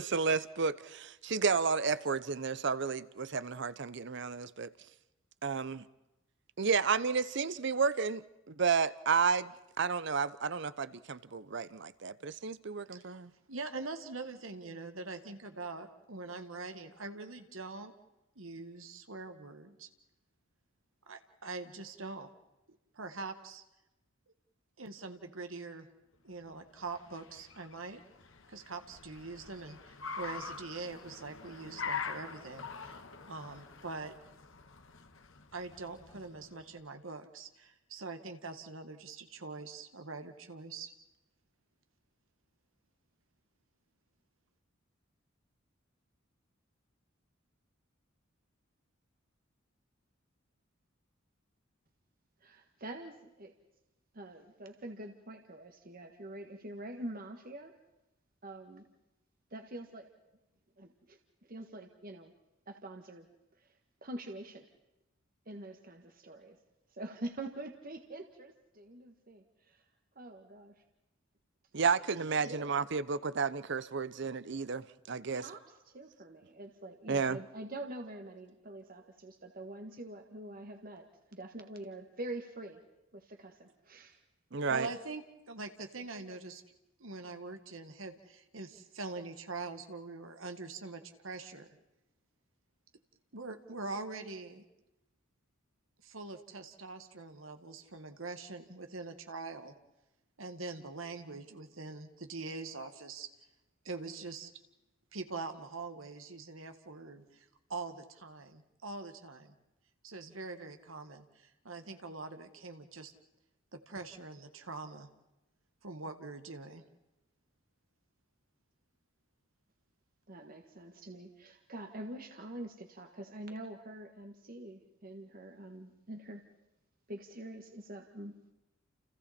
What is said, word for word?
Celeste book. She's got a lot of F words in there, so I really was having a hard time getting around those. But um, yeah, I mean, it seems to be working, but I I don't know. I, I don't know if I'd be comfortable writing like that, but it seems to be working for her. Yeah, and that's another thing, you know, that I think about when I'm writing. I really don't use swear words. I, I just don't. Perhaps in some of the grittier, you know, like cop books, I might, because cops do use them, and whereas a D A, it was like we use them for everything. Um, but I don't put them as much in my books. So I think that's another, just a choice, a writer choice. That is, uh, that's a good point, Karesti. Yeah, if you're right, if you're writing mafia, um, that feels like uh, feels like you know F-bombs are punctuation in those kinds of stories. So that would be interesting to see. Oh gosh. Yeah, I couldn't imagine a mafia book without any curse words in it either. I guess. Cops too for me. It's like you yeah. know, I, I don't know very many police officers, but the ones who who I have met definitely are very free with the cussing. Right. Well, I think like the thing I noticed when I worked in have in felony trials where we were under so much pressure, we're we're already full of testosterone levels from aggression within a trial, and then the language within the D A's office. It was just people out in the hallways using the F word all the time, all the time. So it's very, very common. And I think a lot of it came with just the pressure and the trauma from what we were doing. That makes sense to me. God, I wish Collings could talk, because I know her M C in her um in her big series is a um,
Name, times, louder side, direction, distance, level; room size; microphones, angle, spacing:
voice 1, 0.0-4.7 5.4-5.8 6.6-13.3 71.7-75.5 77.1-77.4 84.5-84.9, right 5 dB, 60° right, 0.7 m, -32 dB
voice 2, 13.5-17.9 18.4-19.9 21.1-22.3 22.9-23.6 24.8-25.9 26.2-28.0 28.5-33.0 33.3-34.1 35.5-40.9 84.7-86.6 87.0-91.7 93.3-94.6 96.0-99.7 100.4-103.3 103.9-104.5 105.1-109.5 110.0-113.1 113.7-115.1 115.8-116.8, right 3 dB, 85° right, 1.8 m, -43 dB
Car, 26.5-36.7, left 5 dB, 75° left, 1.6 m, -45 dB
voice 3, 52.4-53.5 54.1-57.7 58.4-58.9 59.5-60.1 60.8-62.3 62.7-63.3 63.6-63.7 64.0-64.7 65.5-66.6 66.9-69.8 70.2-70.7 71.9-72.0 72.5-72.7 75.3-81.1 81.3-82.8 83.1-84.2 84.8-84.9 120.3-126.4 127.1-128.5, right 1 dB, 45° right, 1.6 m, -45 dB
29.5 x 29.5 x 4.3 m
head